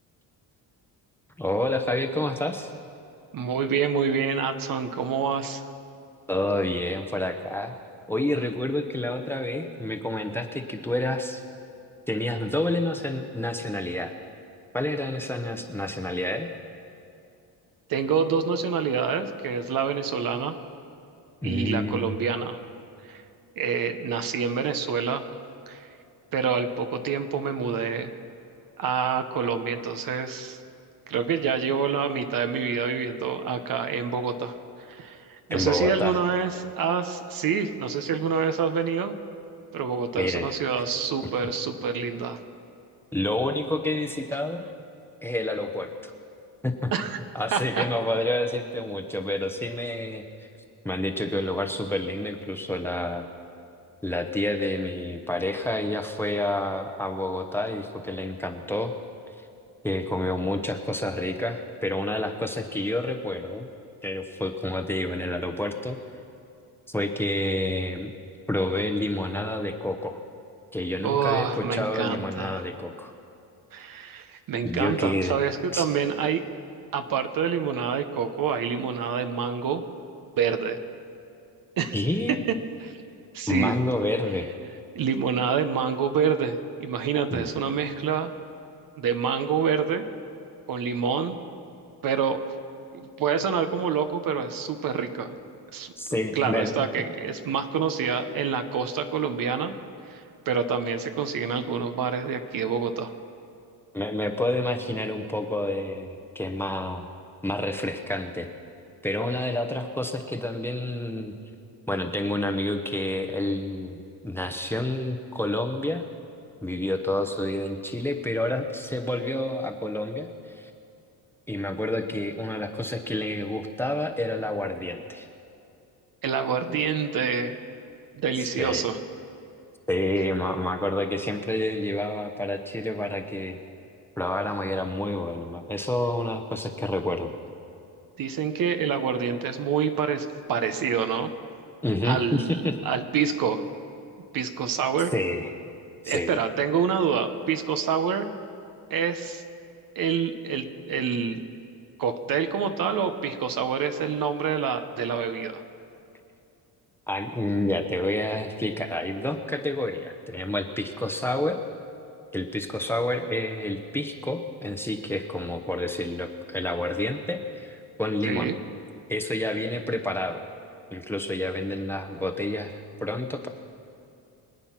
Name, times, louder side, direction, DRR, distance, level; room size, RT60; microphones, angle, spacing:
voice 1, 1.4-2.7 6.3-7.7 8.1-11.4 12.1-14.1 14.7-16.5 21.4-22.1 35.5-36.2 40.1-40.6 43.1-44.6 45.2-45.9 46.6-46.9 47.3-50.2 50.8-53.3 54.0-58.9 59.8-63.7 64.0-66.0 66.9-68.1 68.5-70.2 70.7-73.1 74.6-75.4 75.7-75.9 81.9-82.4 83.5-84.5 87.3-87.5 96.0-96.7 103.9-107.1 107.4-108.5 109.0-111.3 111.9-116.0 116.6-120.7 121.5-125.3 128.4-128.9 129.9-133.6 134.2-137.3 141.8-142.7 145.1-145.5 146.0-146.4 157.1-161.6 162.3-168.5 169.1-170.4 170.9-173.5, left 1 dB, 5° left, 5 dB, 0.9 m, -29 dB
voice 2, 3.3-5.6 17.9-20.6 21.4-22.6 23.1-23.2 23.6-25.2 25.7-25.9 26.3-28.1 28.8-30.6 31.1-34.5 34.9-39.2 39.7-42.4 46.9-47.2 47.5-47.8 71.0-72.6 73.7-76.4 76.9-79.8 80.4-80.8 81.8-81.9 82.8-82.9 83.3-83.8 84.9-88.3 89.0-90.1 90.7-91.4 92.0-92.4 92.9-95.3 95.7-95.9 96.3-99.7 100.1-103.1 126.2-127.5 128.1-129.0 138.2-141.3 142.0-143.6 144.3-145.1 146.0-148.3 148.9-149.4 150.0-151.4 152.0-155.5 168.2-168.6, right 6 dB, 60° right, 8 dB, 1.1 m, -27 dB
24.5 x 9.1 x 5.9 m, 2.6 s
cardioid pair, 120°, 39 cm